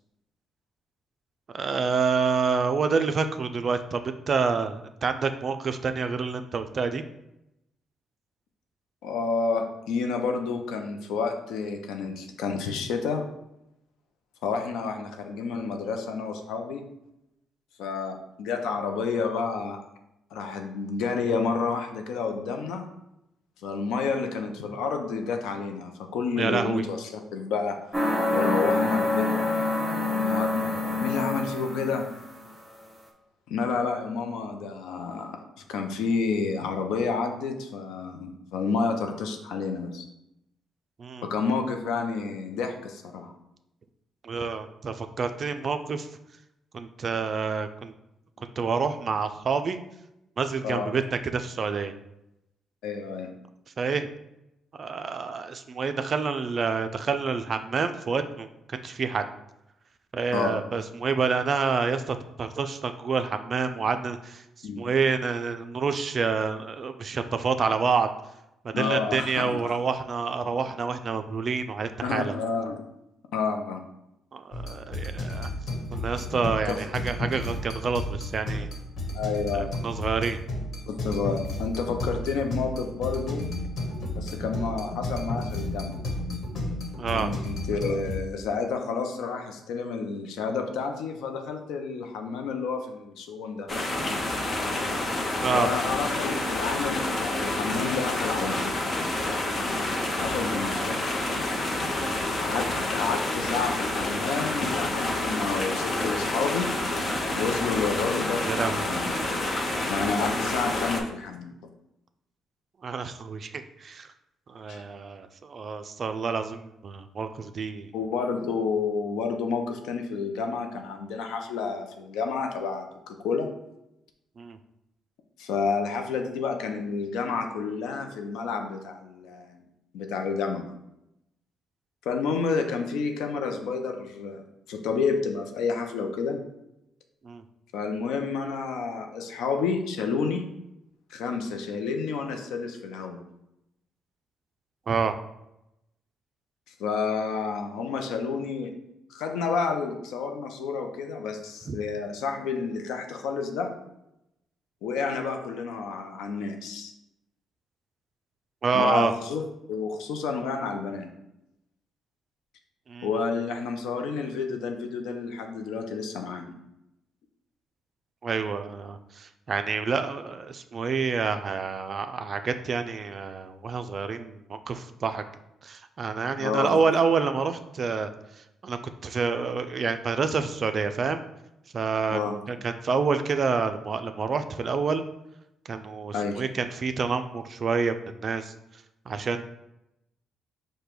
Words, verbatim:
آه هو ده اللي فاكره دلوقتي. طب انت انت عندك مواقف تانية غير اللي انت قلتها دي؟ اه جينا برضو كان في وقت، كان كان في الشتاء. فاحنا واحنا خارجين من المدرسة انا واصحابي، فجت عربية بقى، راحت جارية مرة واحدة كده قدامنا. فالمية اللي كانت في الأرض جت علينا، فكل يا الهدوم لهوي. اتوسخت بقى. وروحنا البيت، مين اللي عمل فيه كده؟ لا لا لا يا ماما، ده كان في عربية عدت ف... فالمية طرطشت علينا بس. مم. فكان موقف يعني ضحك الصراحة. آه، انت فكرتني بموقف. كنت آه كنت كنت بروح مع اصحابي مسجد جنب اه بيتنا كده في السعودية. ايوه ايوه. فايه آه اسمه ايه، دخلنا ال... دخلنا الحمام في وقت ما كانش فيه حد. ف- اه فاسمه ايه بقى، لقيناها يا اسطى طرطشنا جوه الحمام، وقعدنا اسمه مم. ايه ن- ن- نرش آه، بالشطافات على بعض. بدلنا اه الدنيا وروحنا روحنا واحنا مبلولين وحالتنا حالة. اه اه. آه، يا- كنا يا اسطى يعني انت حاجة حاجة غ- كانت غلط، بس يعني ايوه آه، أيوة. كنا صغيرين. كنت صغير. انت فكرتني بموقف برضه، بس كان مع- حصل معايا في الجامعة. اه. كنت آه، ساعتها خلاص رايح استلم الشهادة بتاعتي، فدخلت الحمام اللي هو في الشؤون ده. اه. فعرفت العامل بتاع الحمام ده دخل عليا، اخد من الشهادة. قعدت قعدت ساعة في الحمام لحد ما وصلت لأصحابي، وصلوا الوزارة يا برضه. لهوي. يعني قعدت ساعة كاملة في الحمام. يا لهوي. آه، استغفر الله العظيم. آه، المواقف دي. وبرضه برضه موقف تاني في الجامعة، كان عندنا حفلة في الجامعة تبع كوكاكولا. مم. فالحفلة دي بقى كان الجامعة كلها في الملعب بتاع ال... بتاع الجامعة. فالمهم كان في كاميرا سبايدر، في الطبيعي بتبقى في أي حفلة وكده. مم. فالمهم أنا أصحابي شالوني، خمسة شايليني وأنا السادس في الهوا. اه. فهم شالوني، خدنا بقى صورنا صورة وكده، بس صاحبي اللي تحت خالص ده وقعنا بقى كلنا على الناس، اه. اه. وخصوصا وخصوصا وقعنا على البنات. مم. واللي احنا مصورين الفيديو ده الفيديو ده لحد دلوقتي لسه معانا. ايوه. آه، يعني لا. آه، اسمه ايه ح- حاجات يعني آه، واحنا صغيرين موقف ضحك. انا يعني انا اه الاول اول لما رحت آه، انا كنت في يعني مدرسه في السعوديه، فاهم؟ اه فكان في اول كده لما لما رحت في الاول كانوا اسمه ايوه ايه كان في تنمر شويه من الناس عشان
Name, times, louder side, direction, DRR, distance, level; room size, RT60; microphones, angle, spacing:
voice 1, 1.5-7.0 26.4-26.8 41.0-41.3 44.2-46.1 46.7-47.9 48.6-49.8 50.4-51.9 53.8-54.1 54.8-58.5 58.7-59.2 60.1-64.4 64.8-68.1 68.6-72.4 74.3-75.5 75.9-78.7 79.5-80.4 87.0-87.3 95.4-95.7 101.9-102.2 108.5-108.8 112.8-114.1 114.5-117.9 124.4-124.6 137.2-137.4 144.9-145.2 151.7-151.8 158.6-159.1 162.9-163.1 168.2-175.2 175.6-178.1 178.6-181.2 181.7-182.2 182.5-185.0 185.7-188.5 189.1-189.4, right 5 dB, 45° right, 9 dB, 0.4 m, -28 dB
voice 2, 9.0-13.2 14.4-16.8 17.8-19.8 20.3-22.9 23.6-27.8 28.3-29.3 30.1-32.0 33.5-35.3 35.7-40.1 41.2-43.3 50.6-50.9 52.8-53.3 60.3-60.6 64.6-64.8 68.7-69.8 72.0-72.8 73.3-73.8 76.7-76.9 79.1-79.8 80.9-83.5 84.1-86.0 87.1-93.7 95.5-98.7 100.2-101.0 102.4-106.7 107.4-109.1 109.9-111.5 114.7-114.8 117.9-123.5 125.4-129.6 129.9-130.7 132.1-134.4 134.7-136.4 137.7-140.5 141.1-143.2 146.8-148.7 149.1-153.7 154.8-156.9 158.7-159.4 159.7-161.1 163.0-166.5 176.4-176.8 182.1-182.3 186.1-186.4, left 5 dB, 90° left, 5 dB, 0.5 m, -30 dB
sound 1, 27.9-32.3, left 2 dB, 5° right, 0.8 m, -26 dB
sound 2, 74.5-88.2, left 1 dB, 55° left, 1.2 m, -33 dB
sound 3, 93.7-111.0, left 1 dB, 35° left, 0.7 m, -28 dB
5.1 x 2.2 x 4.4 m, 0.86 s
cardioid pair, 90°, 0 cm